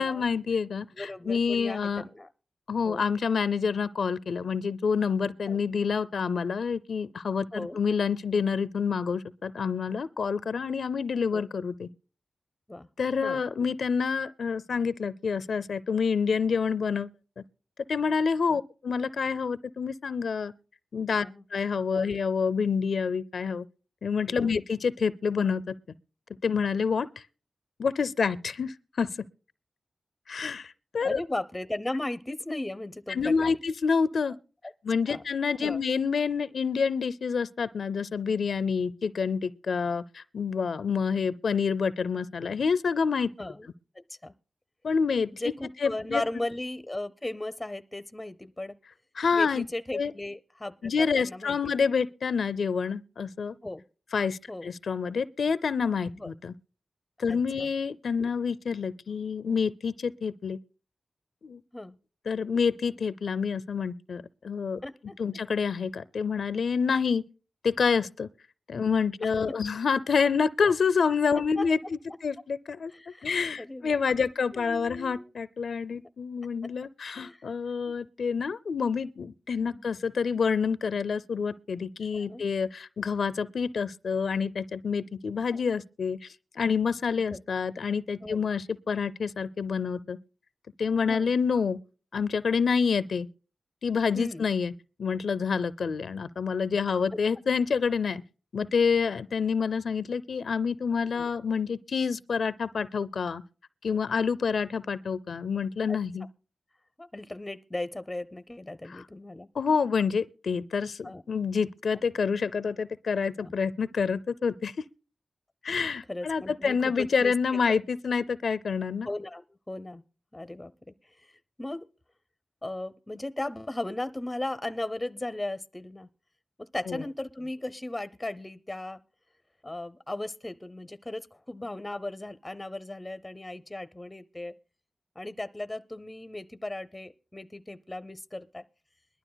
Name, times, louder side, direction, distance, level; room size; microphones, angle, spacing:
voice 1, 0.0-2.0 2.7-11.9 13.0-17.1 17.9-20.5 20.9-21.3 21.5-23.7 24.0-25.7 26.4-27.1 27.8-29.1 30.3-31.2 33.1-34.4 34.8-43.3 44.8-45.3 45.8-46.2 49.2-49.6 49.9-50.1 50.8-53.6 54.1-56.5 57.2-60.6 61.4-61.6 62.3-64.8 65.2-67.2 67.6-68.3 68.7-71.8 72.2-72.9 73.2-86.2 86.6-90.2 90.8-91.8 92.1-93.3 93.8-94.7 95.0-98.2 98.5-103.4 103.8-106.3 108.9-109.0 109.6-114.7 115.6-119.1 126.9-127.0, left 5 dB, 85° left, 0.5 m, -28 dB
voice 2, 0.9-2.3 2.8-3.0 5.5-5.6 7.5-7.8 11.3-11.5 12.7-12.9 13.2-13.4 18.5-18.6 21.2-21.4 21.9-22.1 24.3-24.5 31.0-33.5 34.6-34.7 35.1-35.2 35.6-35.8 43.4-43.7 44.2-44.3 45.3-48.8 49.3-51.6 53.6-53.8 54.5-54.7 56.1-56.3 57.6-57.7 61.7-62.0 64.8-65.2 69.5-69.6 71.3-71.7 72.9-73.3 73.6-73.9 74.5-75.3 77.1-77.4 79.6-79.8 82.0-82.4 85.5-85.6 87.3-87.4 88.2-88.5 90.8-91.3 94.1-94.5 97.1-97.2 101.1-101.3 105.9-106.0 107.0-109.5 111.0-111.2 113.4-113.5 116.1-117.7 119.0-120.0 120.3-120.9 121.6-121.9 122.6-126.1 126.6-129.0 129.6-134.5 135.2-138.6, left 1 dB, 20° left, 0.7 m, -36 dB
21.5 x 12.0 x 2.2 m
wide cardioid pair, 85°, 0 cm